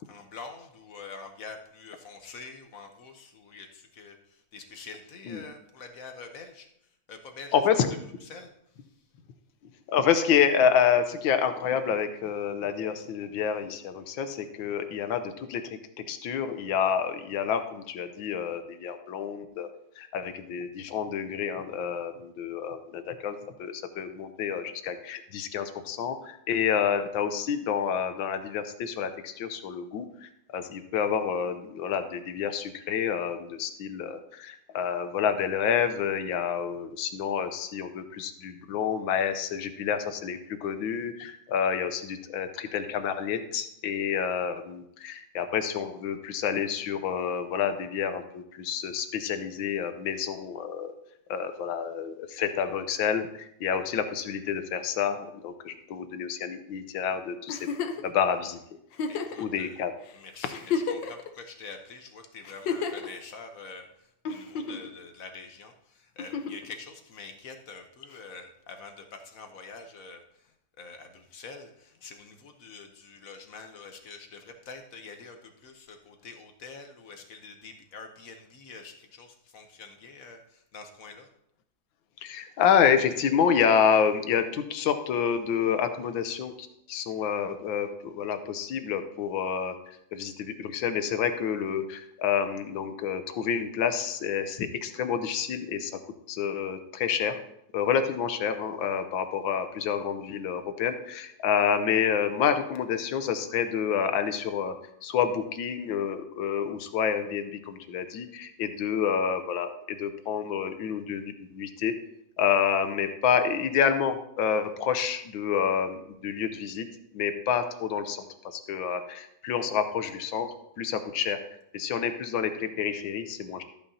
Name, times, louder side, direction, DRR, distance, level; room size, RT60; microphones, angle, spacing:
voice 1, 0.0-6.7 7.1-7.6 8.2-8.5 59.1-59.8 60.1-70.5 70.8-81.3, left 4 dB, 55° left, 5 dB, 1.2 m, -46 dB
voice 2, 7.5-7.9 9.9-19.7 20.0-50.9 51.3-57.6 58.0-58.6 59.4-59.9 82.2-95.9 96.3-97.4 97.7-104.8 105.0-111.9 112.4-116.9 117.1-121.4 121.7-123.6, left 7 dB, 90° left, 9 dB, 1.6 m, -28 dB
Giggle, 57.5-58.1 58.9-59.4 60.1-60.2 60.5-61.3 62.4-63.1 64.3-64.9 66.2-66.6 68.1-68.2, left 6 dB, 75° left, 1.5 m, -31 dB
13.5 x 8.8 x 2.8 m, 0.76 s
omnidirectional pair, 2.1 m